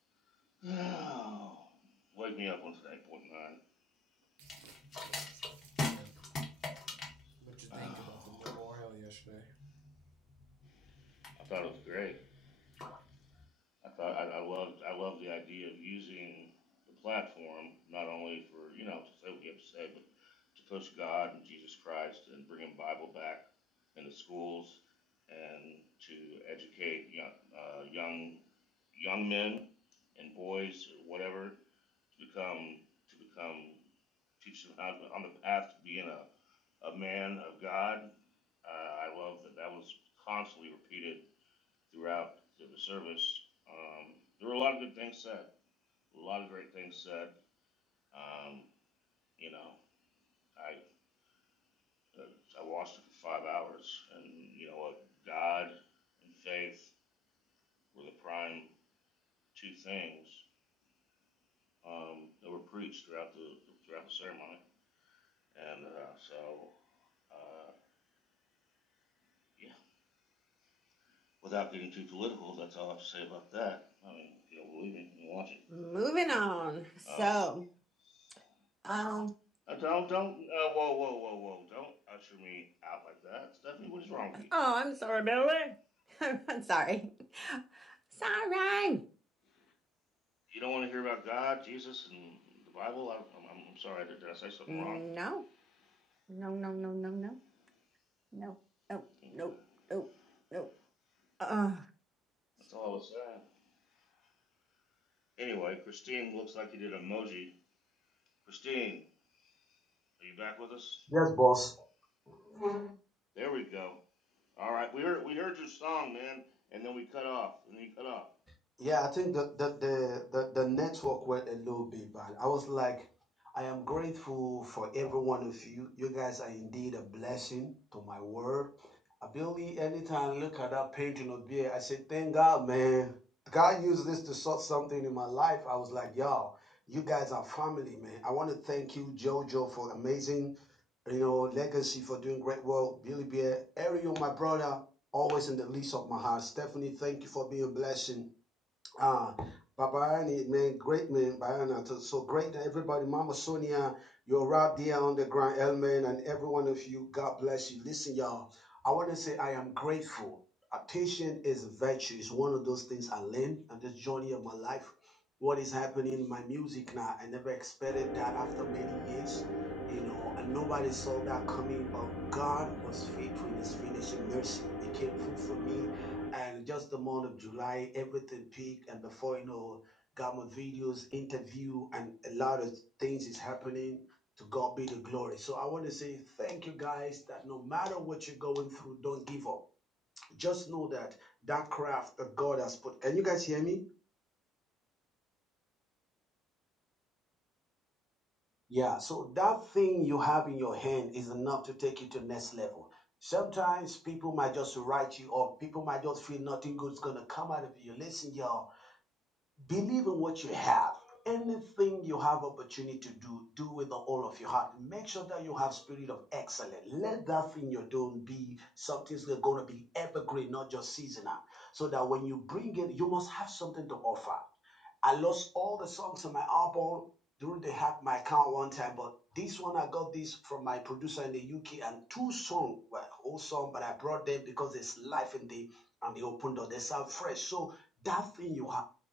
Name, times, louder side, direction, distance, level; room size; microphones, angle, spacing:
voice 1, 0.6-1.8 2.1-3.6 6.0-6.1 7.7-8.6 10.7-10.8 11.1-12.6 13.8-16.5 16.9-20.4 20.7-23.5 24.0-24.8 25.3-28.4 28.9-29.7 30.2-31.6 32.2-33.8 34.4-36.3 36.8-38.1 38.6-41.2 41.9-45.5 46.1-47.3 48.1-48.7 49.4-49.7 50.6-50.9 52.1-55.8 56.2-56.9 57.9-58.7 59.6-60.4 61.8-64.6 65.5-66.8 67.3-67.8 69.6-69.8 71.4-75.7 77.1-77.4 78.0-78.4 79.7-84.5 90.5-95.2 99.2-99.6 102.7-103.5 105.4-107.6 108.5-109.1 110.2-111.1 113.4-114.0 114.6-116.5 116.7-118.3, left 6 dB, 60° left, 0.4 m, -42 dB
sound 1, 4.4-13.5, left 2 dB, 40° left, 1.0 m, -43 dB
voice 2, 4.4-4.8 5.0-6.1 7.4-9.5, right 5 dB, 90° right, 0.4 m, -52 dB
voice 3, 75.7-77.7 78.8-79.3 84.5-85.7 86.1-89.0 94.7-95.4 96.3-97.4 98.3-98.5 98.9-99.0 99.3-99.5 99.9-100.0 100.5-100.7 101.4-101.9, right 2 dB, 15° right, 0.3 m, -34 dB
voice 4, 111.1-111.7 112.3-112.9 118.8-123.0 123.5-129.0 129.2-133.2 133.5-140.6 141.1-144.8 145.1-148.2 148.9-160.4 160.7-164.9 165.4-169.4 169.9-179.8 180.2-182.7 183.0-184.0 184.4-189.6 190.2-193.8 198.7-202.9 203.2-208.9 209.7-227.0 227.4-235.7 236.0-238.8, left 1 dB, 10° left, 0.9 m, -35 dB
sound 2, 167.8-176.3, equal, 75° left, 1.2 m, -39 dB
2.5 x 2.4 x 2.5 m
hypercardioid pair, 70°, 0 cm